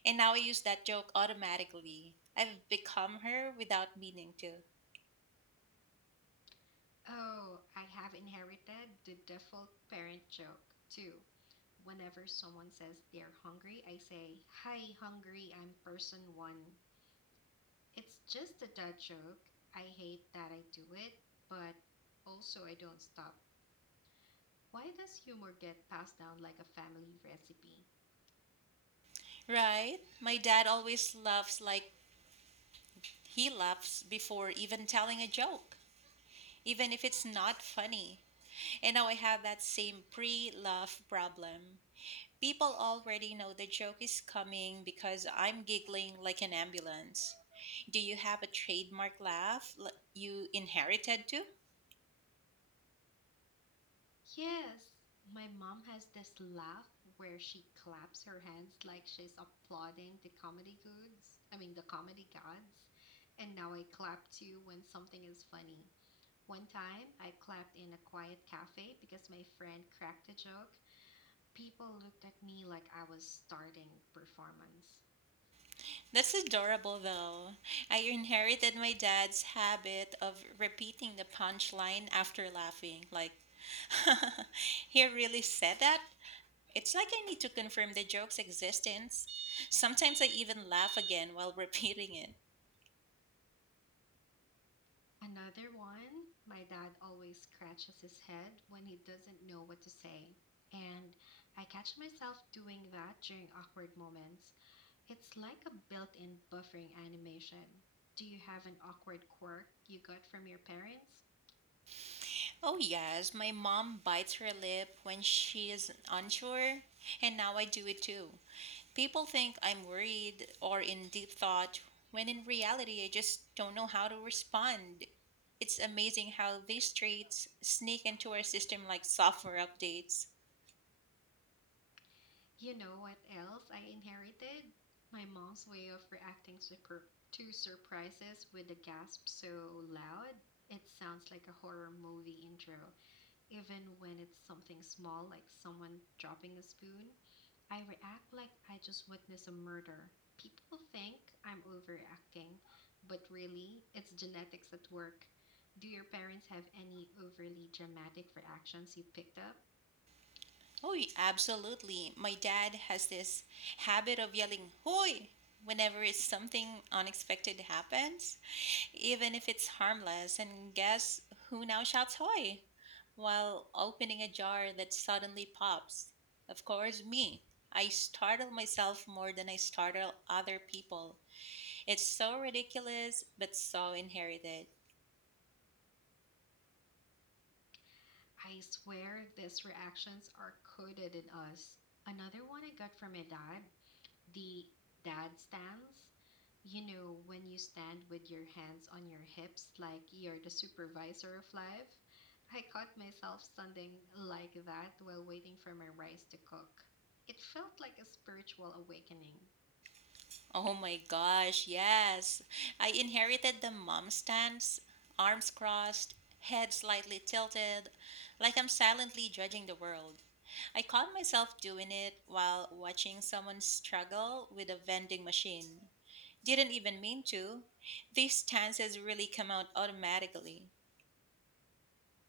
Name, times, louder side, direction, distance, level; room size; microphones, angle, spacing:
voice 1, 0.0-4.6 29.2-31.9 33.0-35.6 36.3-38.2 38.4-51.5 75.8-83.3 83.5-86.4 86.7-92.3 111.9-125.1 125.6-130.2 160.8-165.3 165.6-176.0 176.7-177.4 177.7-184.7 210.1-216.1 216.4-220.2 220.5-225.8 226.1-230.7, right 6 dB, 30° right, 0.7 m, -37 dB
voice 2, 7.0-10.6 10.9-17.2 17.9-19.4 19.7-21.1 21.5-21.7 22.2-23.3 24.0-24.4 24.7-27.8 54.2-66.2 66.5-75.0 95.2-100.4 100.7-107.8 108.2-111.2 132.0-134.7 135.1-137.0 137.3-140.4 140.7-150.1 150.4-151.2 151.4-155.1 155.4-159.5 187.8-191.8 192.0-194.7 195.0-206.9 207.3-209.5, left 4 dB, 80° left, 1.7 m, -52 dB
16.0 x 6.4 x 3.8 m
head